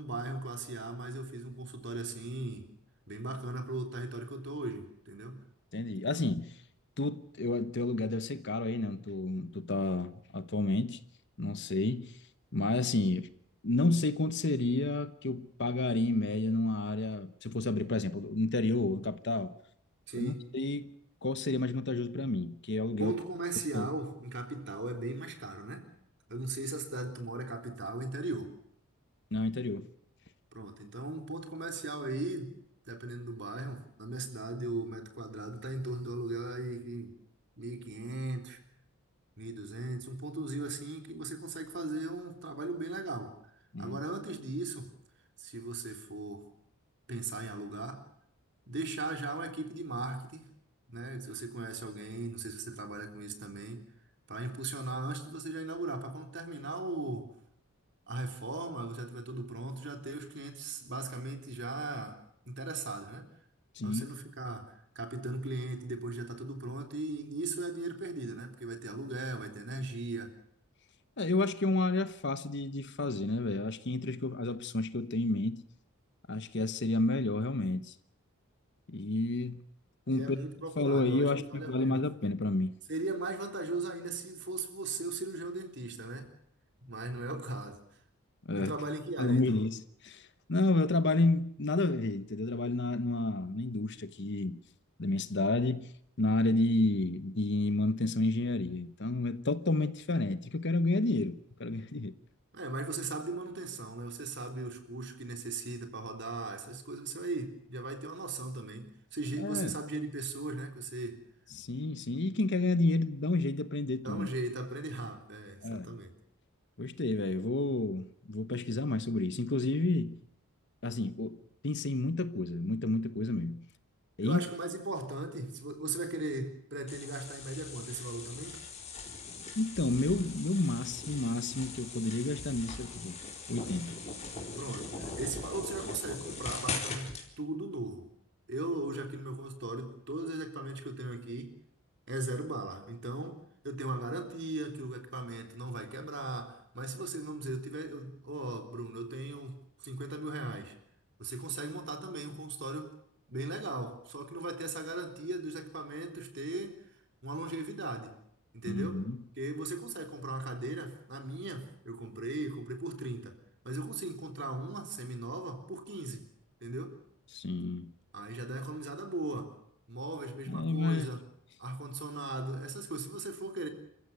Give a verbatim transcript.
no bairro, classe A, mas eu fiz um consultório assim, bem bacana pro território que eu tô hoje, entendeu? Entendi. Assim, tu, eu, teu lugar deve ser caro aí, né? Tu, tu tá atualmente, não sei. Mas, assim, não sei quanto seria que eu pagaria em média numa área, se eu fosse abrir, por exemplo, no interior, no capital. Eu não Sim. sei qual seria mais vantajoso para mim, que é aluguel. Ponto comercial em capital é bem mais caro, né? Eu não sei se a cidade que tu mora é capital ou interior. Não, interior. Pronto, então um ponto comercial aí, dependendo do bairro, na minha cidade o metro quadrado está em torno do aluguel aí de mil e quinhentos, mil e duzentos, um pontozinho assim que você consegue fazer um trabalho bem legal. Agora, Hum, antes disso, se você for pensar em alugar, deixar já uma equipe de marketing, né? Se você conhece alguém, não sei se você trabalha com isso também, para impulsionar antes de você já inaugurar, para quando terminar o a reforma, já tiver tudo pronto, já ter os clientes basicamente já interessados, né? Para você não sim, ficar captando cliente depois já está tudo pronto e isso é dinheiro perdido, né? Porque vai ter aluguel, vai ter energia. É, eu acho que é uma área fácil de, de fazer, né, velho? Acho que entre as, que eu- as opções que eu tenho em mente, acho que essa seria a melhor, realmente. E, E como o é Pedro muito falou procurado aí, eu hoje, acho que vale a vale mais pena. a pena para mim. Seria mais vantajoso ainda se fosse você o cirurgião dentista, né? Mas não é o caso. Tu É, trabalha em que área, falando então? nisso. Não, eu trabalho em nada a ver, entendeu? Eu trabalho na, numa, na indústria aqui da minha cidade, na área de, de manutenção e engenharia. Então, é totalmente diferente. O que eu quero é ganhar dinheiro. Eu quero ganhar dinheiro. É, mas você sabe de manutenção, né? Você sabe os custos que necessita para rodar, essas coisas, você vai, já vai ter uma noção também. Você, ge- você É, sabe gerir pessoas, né? Que você sim, sim. E quem quer ganhar dinheiro, dá um jeito de aprender dá um tudo. jeito, aprende rápido. É, É, exatamente. gostei, velho. Eu Vou, vou pesquisar mais sobre isso. Inclusive, assim, eu pensei em muita coisa, muita, muita coisa mesmo. Eu acho que o mais importante, se vo- você vai querer, pretende gastar em média quanto esse valor também? Então, meu, meu máximo, máximo que eu poderia gastar nisso é tipo oitenta. Pronto. Esse valor você já consegue comprar basicamente tudo novo. Eu, hoje aqui no meu consultório, todos os equipamentos que eu tenho aqui é zero bala. Então, eu tenho uma garantia que o equipamento não vai quebrar. Mas se você, vamos dizer, eu tiver, eu- ó, Bruno, eu tenho cinquenta mil reais. Você consegue montar também um consultório bem legal. Só que não vai ter essa garantia dos equipamentos ter uma longevidade. Entendeu? Uhum. Porque você consegue comprar uma cadeira, na minha eu comprei, eu comprei por trinta, mas eu consigo encontrar uma semi-nova por quinze, entendeu? Sim. Aí já dá uma economizada boa. Móveis, mesma É, mas, coisa, ar-condicionado, essas coisas. Se você for querer.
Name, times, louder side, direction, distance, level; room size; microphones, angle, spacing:
voice 1, 0.0-2.7 3.1-5.5 20.1-20.5 23.0-25.9 26.3-28.5 30.5-32.5 32.9-37.2 37.6-38.6 39.4-43.3 43.8-44.9 45.4-46.5 47.1-48.0 48.7-50.5 50.9-53.9 54.3-57.3 58.1-63.3 63.8-70.3 80.1-82.0 82.9-86.3 86.8-87.8 88.6-89.6 102.5-111.2 114.0-116.1 124.2-128.6 134.6-138.1 138.5-141.5 142.1-150.8 151.2-152.9 153.3-156.8 157.2-158.2 158.5-159.0 159.4-163.3 163.6-166.3 166.6-167.0 168.1-169.6 169.9-171.2 171.6-173.7, right 2 dB, 55° right, 3.7 m, -38 dB
voice 2, 5.7-6.6 7.0-11.0 11.4-12.2 12.5-13.3 13.6-19.5 20.1-20.9 21.2-23.1 23.7-23.9 29.3-29.9 43.7-44.0 63.7-64.1 71.2-75.6 76.3-77.9 78.9-79.7 80.1-80.4 80.8-82.8 88.4-88.7 89.2-94.6 95.0-95.9 96.2-102.2 109.4-109.7 111.5-114.3 115.6-115.9 116.8-120.2 120.8-123.6 124.2-124.4 129.6-133.2 133.5-134.0 158.7-159.2 167.3-167.9 170.5-171.1, left 2 dB, 55° left, 1.1 m, -31 dB
sound 1, 126.9-137.3, left 4 dB, 30° left, 4.4 m, -41 dB
28.5 x 15.0 x 8.2 m
head